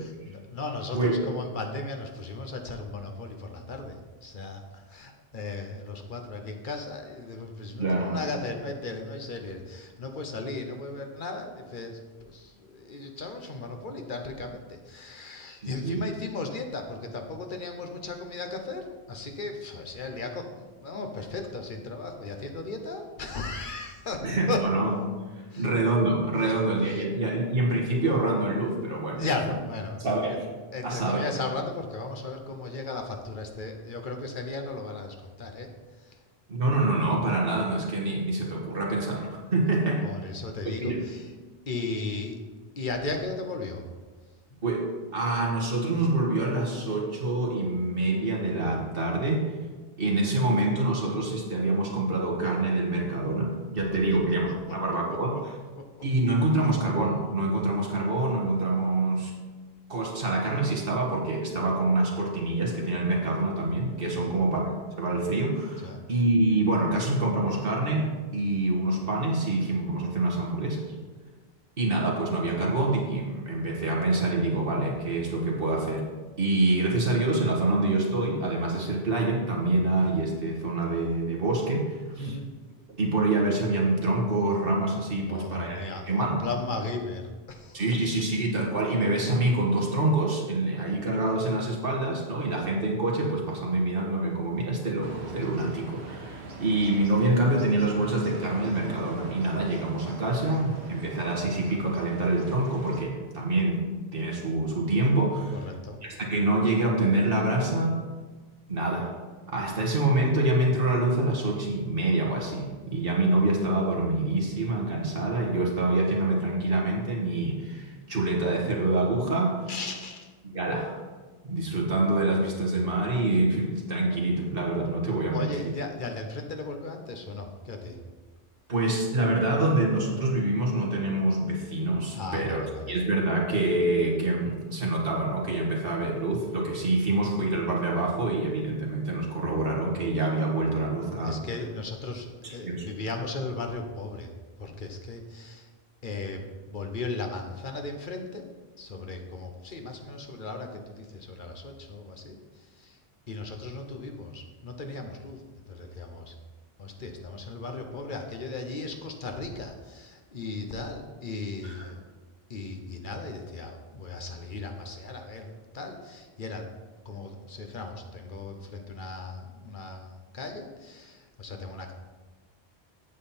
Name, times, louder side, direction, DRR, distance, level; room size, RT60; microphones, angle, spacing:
voice 1, 0.0-24.6 25.5-25.7 26.4-26.6 26.8-27.0 29.2-30.4 30.7-35.7 36.0-36.2 40.0-41.3 41.7-42.4 42.8-43.8 44.5-44.6 54.5-54.6 55.3-55.4 64.2-64.4 65.8-66.0 82.2-82.5 85.1-87.8 105.5-106.0 119.7-120.3 125.3-128.0 132.1-133.0 141.2-144.3 144.6-145.7 146.0-146.4 146.7-148.4 148.7-153.0 153.3-155.4 155.7-156.3 156.8-162.0 162.5-166.7 167.0-171.9, left 3 dB, 50° left, 4 dB, 1.2 m, -36 dB
voice 2, 0.9-1.3 7.8-8.2 15.6-16.0 24.2-24.9 25.6-29.2 30.0-30.5 30.8-31.3 36.5-40.1 40.8-41.0 44.6-49.5 50.0-55.5 56.0-59.3 59.9-64.7 65.0-70.8 71.8-76.1 76.4-82.3 83.0-86.5 87.7-103.8 104.1-105.6 106.0-108.0 108.7-109.1 109.5-119.6 120.4-121.0 121.4-125.7 128.7-132.6 132.9-141.4 142.6-142.9 161.6-161.9, right 2 dB, 60° right, -1 dB, 1.9 m, -26 dB
sound 1, 95.0-103.0, right 3 dB, 85° right, 1.4 m, -42 dB
8.6 x 7.6 x 4.3 m, 1.4 s
omnidirectional pair, 1.1 m